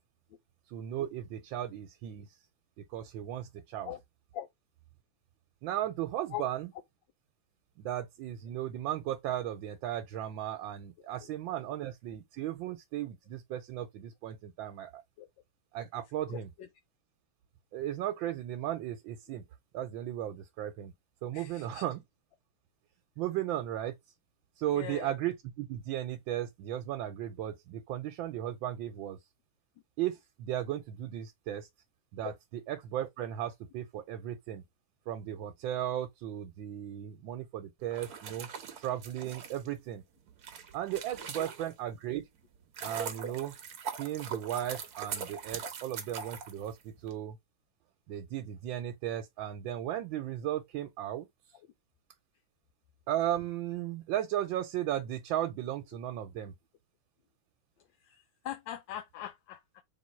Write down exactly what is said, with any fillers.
to know if the child is his because he wants the child. Now, the husband, that is, you know, the man got tired of the entire drama, and as a man, honestly, to even stay with this person up to this point in time, I, I applaud him. It's not crazy. The man is a simp. That's the only way I'll describe him. So moving on, moving on, right? So they Yeah. agreed to do the D N A test. The husband agreed, but the condition the husband gave was if they are going to do this test, that the ex-boyfriend has to pay for everything from the hotel to the money for the test, you know, traveling, everything. And the ex-boyfriend agreed, and you know, him, the wife, and the ex, all of them went to the hospital. They did the D N A test, and then when the result came out, um, let's just just say that the child belonged to none of them.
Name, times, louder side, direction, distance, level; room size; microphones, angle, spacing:
voice 1, 0.7-2.3 2.9-3.9 5.6-6.7 7.8-15.0 15.7-16.5 17.7-19.4 19.7-20.9 21.2-22.0 23.2-24.0 24.6-29.2 30.0-31.7 32.1-34.6 35.1-38.5 38.8-40.0 40.7-42.2 42.8-43.5 44.0-47.4 48.1-51.3 53.1-56.5, right 12 dB, 90° right, 1.4 m, -36 dB
voice 2, 16.3-16.7 21.3-21.8 24.7-25.1 32.2-32.3 41.4-41.5 58.1-59.8, left 12 dB, 80° left, 1.3 m, -41 dB
Trout splashing after being caught, 37.8-41.9 42.4-47.1, right 7 dB, 60° right, 1.1 m, -42 dB
3.6 x 3.0 x 4.2 m
omnidirectional pair, 2.1 m